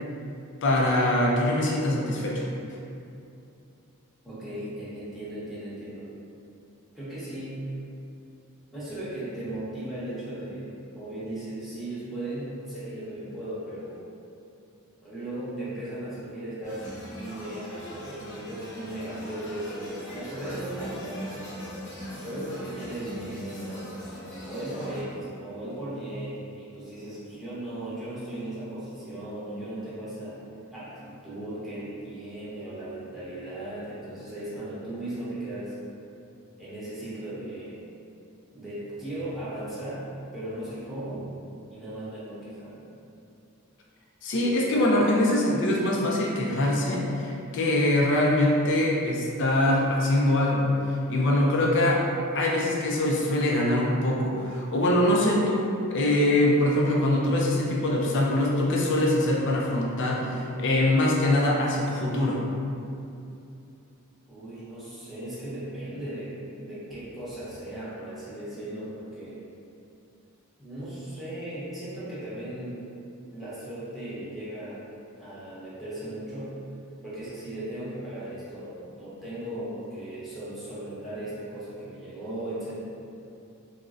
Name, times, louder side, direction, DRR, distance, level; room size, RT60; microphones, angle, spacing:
voice 1, 0.6-2.4 44.2-52.0 52.3-62.4, left 1 dB, 55° left, -3 dB, 0.5 m, -23 dB
voice 2, 4.2-6.1 6.9-7.7 8.7-14.0 15.0-21.8 22.1-23.9 24.4-30.4 30.7-35.8 36.6-37.7 38.5-40.0 40.3-41.2 41.7-42.8 64.3-66.3 66.6-69.4 70.6-72.8 73.3-74.8 75.2-76.6 77.0-82.8, right 1 dB, ahead, -11 dB, 0.9 m, -37 dB
sound 1, 16.6-25.0, equal, 40° left, 1.0 m, -40 dB
3.7 x 2.0 x 2.4 m, 2.6 s
head